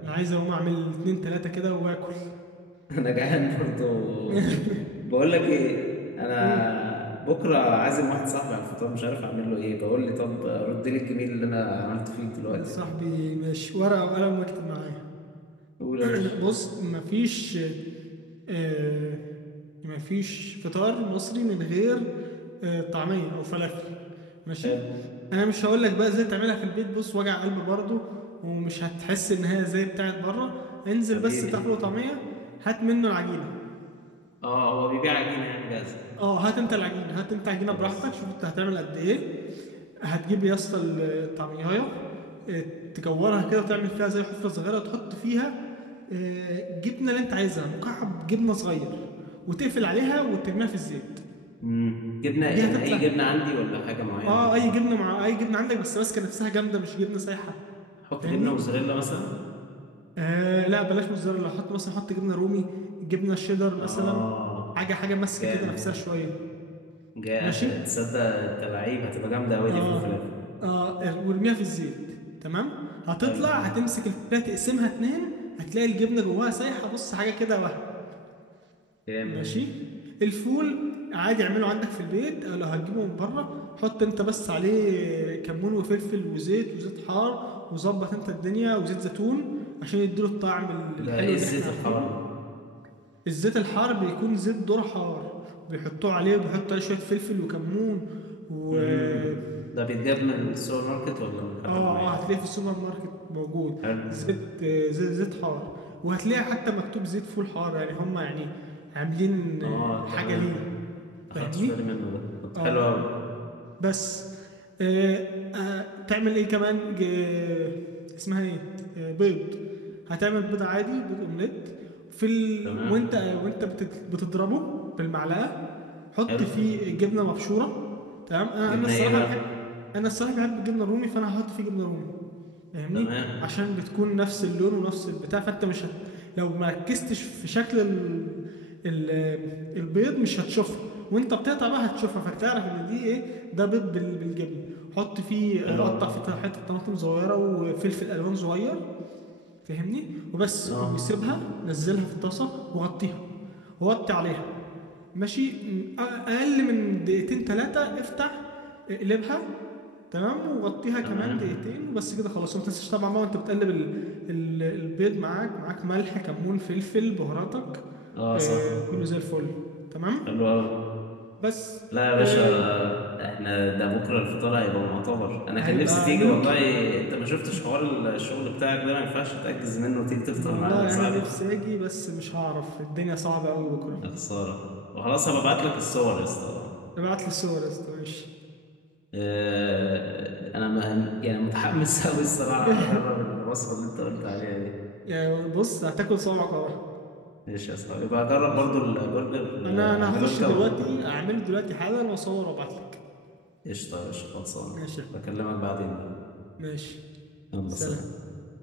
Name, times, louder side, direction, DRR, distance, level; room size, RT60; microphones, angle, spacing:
voice 1, 0.0-2.2 4.3-4.8 6.4-6.6 12.5-15.0 16.0-17.8 18.5-19.2 19.8-22.1 22.6-23.7 24.5-24.7 25.3-28.0 28.4-30.5 30.8-32.2 32.6-33.5 36.2-39.3 39.5-39.6 40.0-41.9 42.5-42.6 42.9-45.5 46.1-48.9 49.5-51.0 52.5-53.0 54.3-57.5 58.2-58.5 60.2-62.6 63.0-64.2 64.8-66.3 67.4-67.7 69.7-70.0 70.6-71.9 72.4-72.7 73.0-75.3 75.6-77.8 79.2-79.7 80.2-80.8 81.1-83.5 83.8-87.4 87.7-89.5 89.8-92.1 93.3-95.2 95.7-98.0 98.5-99.4 100.4-100.5 101.7-103.7 104.1-105.6 106.0-108.5 108.9-110.6 111.3-111.7 112.5-113.1 113.8-114.2 114.8-115.2 115.5-117.7 118.2-118.6 118.9-119.4 120.1-121.5 122.2-124.7 125.0-125.5 126.1-127.7 128.3-129.4 129.9-132.0 132.7-133.1 133.4-135.9 136.4-138.4 138.8-140.8 141.1-143.2 143.5-144.6 144.9-148.8 149.7-150.1 150.3-153.2 153.8-154.4 155.1-158.4 158.9-159.4 160.1-163.9 164.3-167.6 168.3-169.5 169.9-170.3 171.4-171.8 172.1-172.6 175.6-176.5 177.5-177.6 180.3-184.0 187.0-188.2 192.6-193.0 195.0-196.8 199.6-202.7 204.7-205.0 206.6-207.0 207.8-208.0, right 2 dB, 60° right, 6 dB, 1.6 m, -27 dB
voice 2, 2.9-4.4 5.0-5.9 6.2-12.6 15.8-16.3 24.6-24.9 31.1-31.5 34.4-35.9 37.7-37.9 51.6-51.9 52.2-54.5 58.0-59.3 63.8-64.6 65.4-65.8 67.1-70.2 73.2-73.4 79.1-79.4 91.0-92.2 98.7-99.3 99.7-102.1 103.8-104.0 109.6-110.5 111.3-112.2 112.5-113.0 122.6-123.0 126.3-126.5 128.7-129.3 132.9-133.3 145.7-146.0 150.6-150.9 161.0-161.4 168.1-168.6 170.3-170.7 171.9-181.2 183.6-184.6 184.9-186.7 189.1-194.7 197.5-200.7 203.6-204.7 205.2-206.1 207.5-208.1, left 1 dB, 45° left, 0 dB, 3.1 m, -27 dB
29.5 x 20.0 x 6.8 m, 2.1 s
head